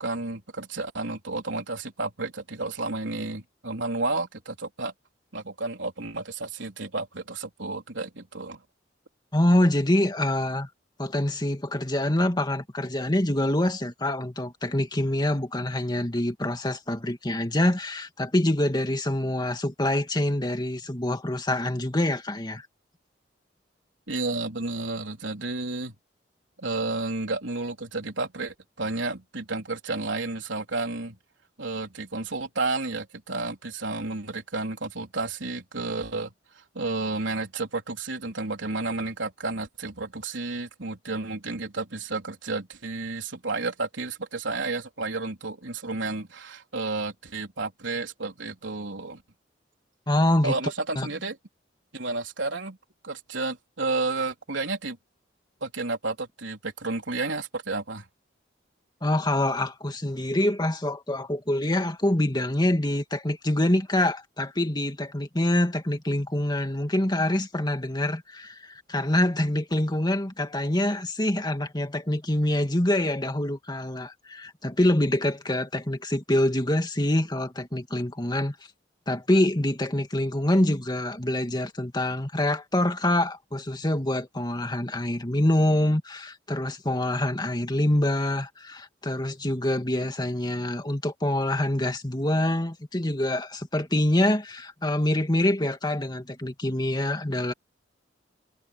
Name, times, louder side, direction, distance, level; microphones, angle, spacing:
voice 1, 0.0-4.9 5.3-8.6 24.1-25.9 26.6-31.2 31.6-49.2 50.4-51.4 51.9-52.8 53.0-55.0 55.6-58.1, right 3 dB, 90° right, 3.8 m, -31 dB
voice 2, 9.3-10.7 11.0-22.7 50.1-50.6 51.0-51.1 59.0-78.5 79.1-97.5, left 1 dB, 25° left, 2.3 m, -25 dB
head